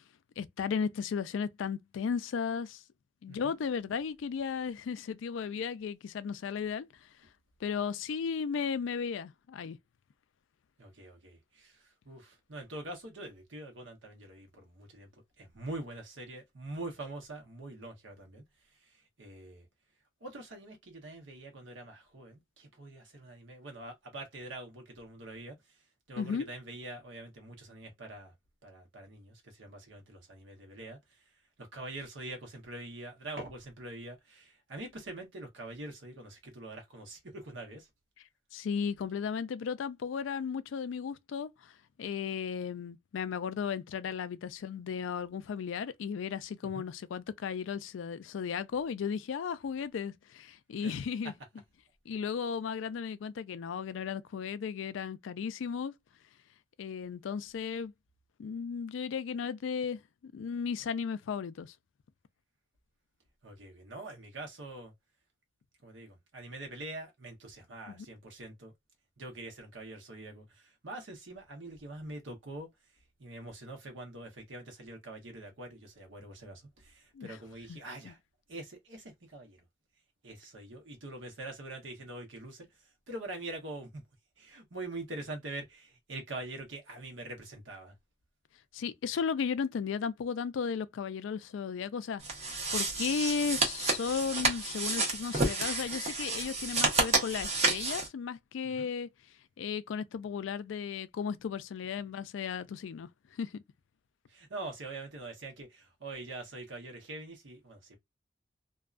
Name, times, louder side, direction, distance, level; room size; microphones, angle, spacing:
voice 1, 0.4-2.8 3.2-6.9 7.6-9.8 26.2-26.5 38.5-41.7 42.0-51.3 52.1-55.9 56.8-57.9 58.4-61.7 67.9-68.1 77.1-77.4 77.7-77.8 78.0-78.1 88.7-99.1 99.6-103.6, left 6 dB, 90° left, 0.3 m, -35 dB
voice 2, 10.8-15.1 15.4-18.4 19.2-19.7 20.2-25.6 26.1-28.3 28.6-31.0 31.6-37.9 46.7-46.9 50.8-50.9 63.4-64.9 65.8-68.7 69.2-72.7 73.2-78.2 78.5-79.6 80.2-82.7 83.1-84.0 84.4-87.9 98.6-98.9 104.3-108.0, right 2 dB, 80° right, 1.0 m, -44 dB
sound 1, 92.2-98.1, right 3 dB, 35° right, 0.8 m, -30 dB
2.6 x 2.2 x 2.4 m
head